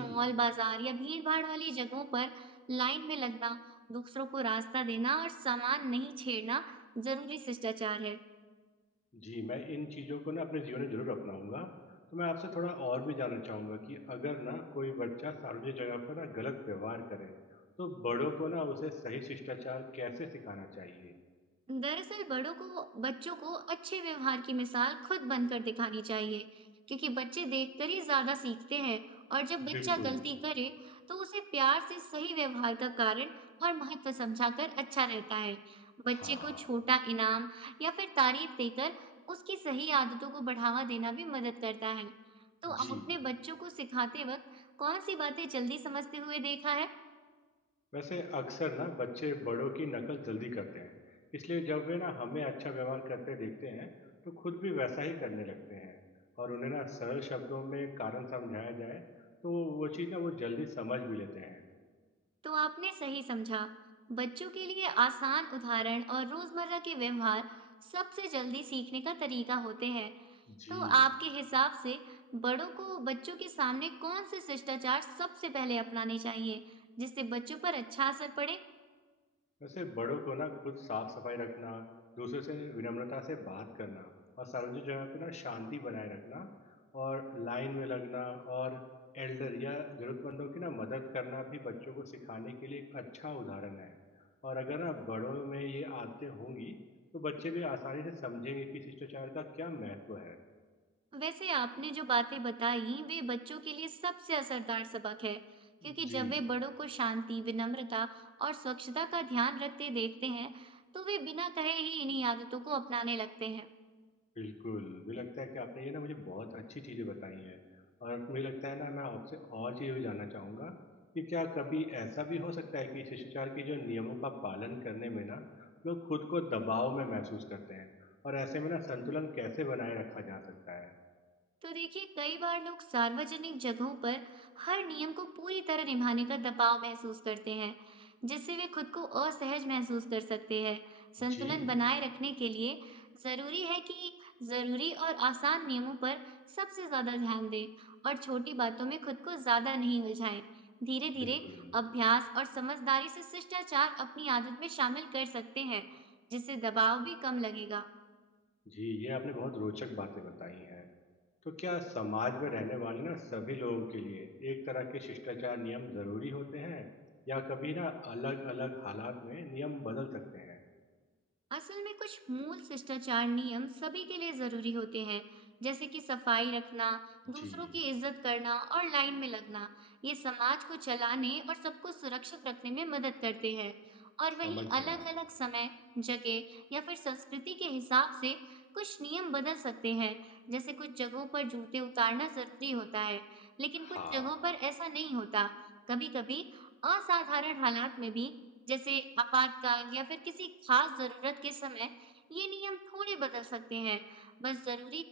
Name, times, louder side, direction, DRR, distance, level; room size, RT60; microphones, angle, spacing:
voice 1, 0.0-3.6 3.9-8.2 21.7-26.5 26.9-42.1 42.6-46.9 62.4-63.7 64.1-67.7 67.9-70.1 70.7-76.6 77.0-78.6 101.1-105.4 105.8-113.7 131.6-150.4 150.8-151.4 151.7-156.0 156.3-157.9 171.5-175.2 175.6-177.0 177.3-183.7 184.2-195.5 195.9-198.4 198.7-205.0, right 5 dB, 25° right, 14 dB, 0.4 m, -35 dB
voice 2, 9.1-21.2 29.6-30.2 36.1-36.7 42.6-43.1 47.9-53.9 54.2-56.0 56.4-59.0 59.4-61.6 70.5-70.9 79.6-81.8 82.2-84.1 84.4-86.5 86.9-88.8 89.1-93.9 94.4-96.8 97.1-100.4 105.8-106.4 114.4-117.6 118.0-120.7 121.1-130.9 141.3-141.7 151.2-151.7 158.7-160.9 161.4-166.9 167.3-170.6 177.4-177.8 184.4-185.0 193.8-194.3, left 3 dB, 35° left, 6 dB, 0.9 m, -39 dB
14.0 x 6.8 x 6.4 m, 1.4 s
head